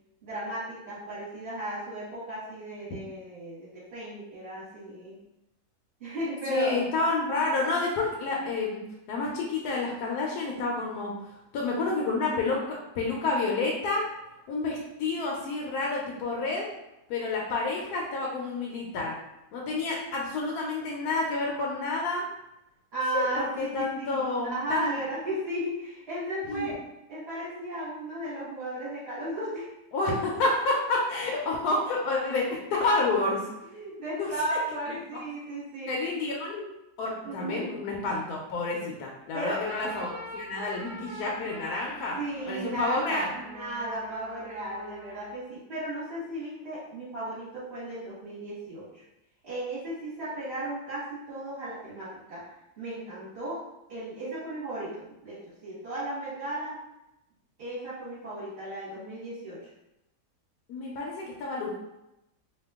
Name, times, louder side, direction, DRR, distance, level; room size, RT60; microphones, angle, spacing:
voice 1, 0.2-5.2 6.0-6.8 22.9-26.8 27.1-29.7 30.1-30.2 33.6-35.9 37.2-37.8 39.3-39.6 42.2-49.0 49.4-52.4 52.8-53.6 53.9-56.8 57.6-59.7, right 1 dB, 40° right, -10 dB, 1.1 m, -35 dB
voice 2, 6.5-11.1 11.5-14.1 14.5-16.7 17.1-19.2 19.5-22.2 23.1-25.0 26.5-26.7 29.9-33.5 34.1-34.6 35.9-36.7 37.0-42.2 42.5-43.3 60.7-61.8, left 3 dB, 70° left, -2 dB, 1.0 m, -29 dB
sound 1, 39.6-45.4, right 1 dB, 65° right, 1.1 m, -44 dB
2.8 x 2.2 x 3.4 m, 0.89 s
omnidirectional pair, 1.8 m